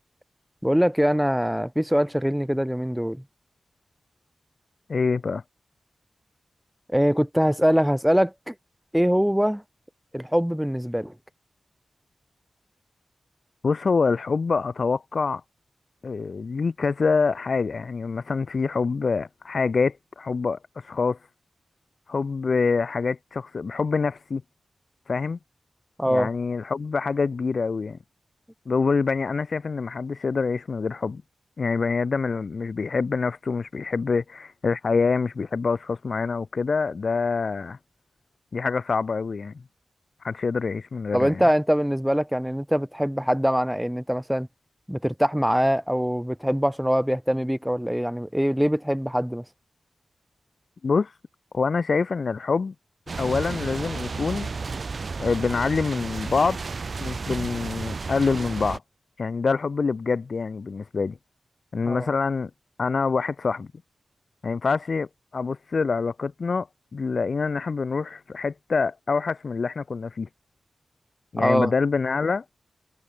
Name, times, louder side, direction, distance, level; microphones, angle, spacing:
voice 1, 0.6-3.2 6.9-8.5 8.9-9.6 10.1-11.1 26.0-26.3 41.1-44.5 44.9-49.4 61.9-62.1 71.4-71.7, equal, 5° right, 2.2 m, -23 dB
voice 2, 4.9-5.4 13.6-15.4 16.0-21.2 22.1-24.4 25.1-25.4 26.1-28.0 28.7-31.2 31.6-37.8 38.5-39.5 40.2-41.4 50.8-51.2 51.5-52.7 53.2-54.5 55.2-56.6 57.0-58.8 59.2-61.2 61.7-62.5 62.8-63.7 64.4-65.1 65.3-70.3 71.3-72.4, left 4 dB, 55° left, 1.3 m, -25 dB
sound 1, 53.1-58.8, right 4 dB, 50° right, 4.5 m, -32 dB
wide cardioid pair, 130°, 0 cm